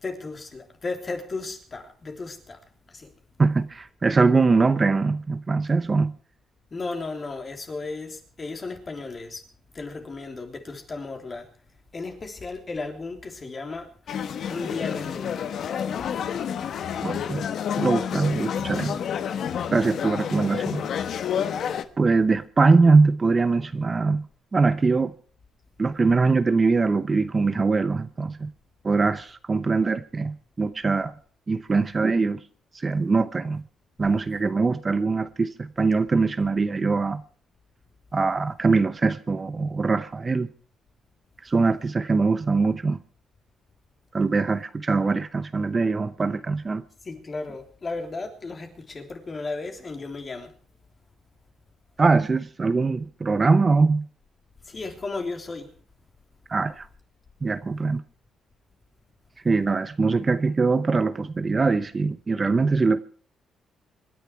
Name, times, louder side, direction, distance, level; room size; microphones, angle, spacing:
voice 1, 0.0-2.6 2.9-3.1 6.7-9.4 9.7-11.5 11.9-14.2 14.5-15.5 47.0-50.5 54.6-55.7, left 3 dB, 35° left, 3.3 m, -34 dB
voice 2, 3.4-6.1 17.0-17.5 17.8-19.0 19.7-20.9 22.0-24.3 24.5-25.1 25.8-28.5 28.8-31.1 31.5-32.4 32.8-33.6 34.0-37.2 38.1-40.5 41.4-43.0 44.1-46.8 52.0-54.1 56.5-56.9 57.4-58.0 59.4-63.0, right 4 dB, 30° right, 0.7 m, -22 dB
sound 1, 14.1-21.8, left 8 dB, 65° left, 1.1 m, -29 dB
25.5 x 10.5 x 4.6 m
cardioid pair, 90°, 0 cm